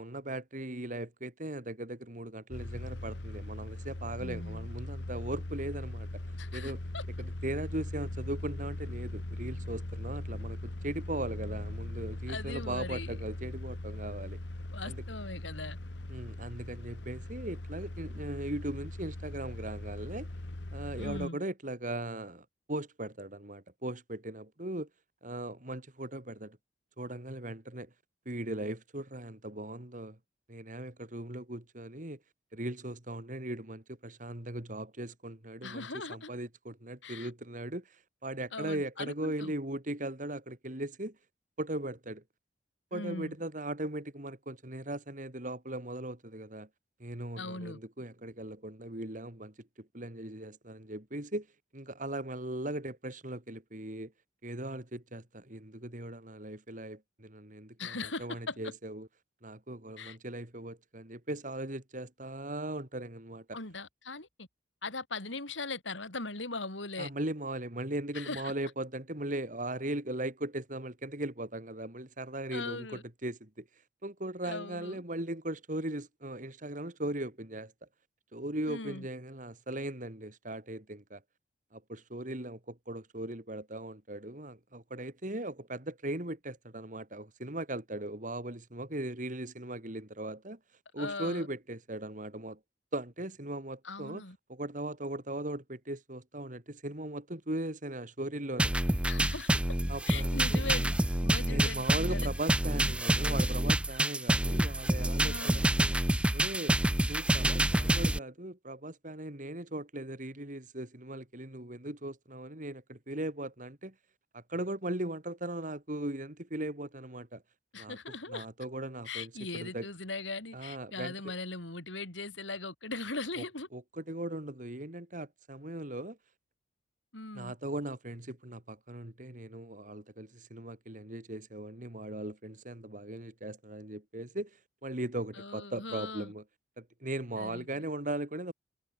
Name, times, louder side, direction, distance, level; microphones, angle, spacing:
voice 1, 0.0-6.2 6.5-6.8 7.2-14.4 14.8-15.0 16.1-20.3 20.7-24.9 25.2-26.6 27.0-27.9 28.3-30.2 30.5-32.2 32.5-37.9 38.2-41.2 41.6-42.2 42.9-46.7 47.0-51.5 51.7-54.1 54.4-59.1 59.4-63.5 67.0-73.7 74.0-77.7 78.3-81.2 81.7-90.6 90.9-92.6 92.9-94.2 94.5-98.7 99.9-100.6 101.5-106.0 106.3-106.8 107.1-113.9 114.3-117.4 117.8-118.0 118.3-119.9 120.5-121.1 123.4-123.5 123.7-126.2 127.3-136.4 136.8-138.5, right 1 dB, 45° right, 3.3 m, -39 dB
sound 1, 2.5-21.3, left 1 dB, 70° left, 1.6 m, -40 dB
voice 2, 4.2-4.7 6.4-7.0 12.3-13.2 14.7-15.8 21.0-21.4 35.6-36.3 37.0-37.3 38.5-39.5 42.9-43.4 47.4-47.8 57.8-58.7 60.0-60.2 63.5-64.5 64.8-67.1 68.1-68.5 72.5-73.0 74.4-75.0 78.7-79.1 91.0-91.5 93.8-94.4 99.1-99.5 100.1-100.9 101.2-102.3 102.8-102.9 105.2-105.6 117.7-118.5 119.1-123.7 127.1-127.6 135.4-136.3 137.4-137.7, left 3 dB, 90° left, 5.1 m, -40 dB
sound 2, 98.6-108.2, right 1 dB, 5° right, 0.5 m, -27 dB
head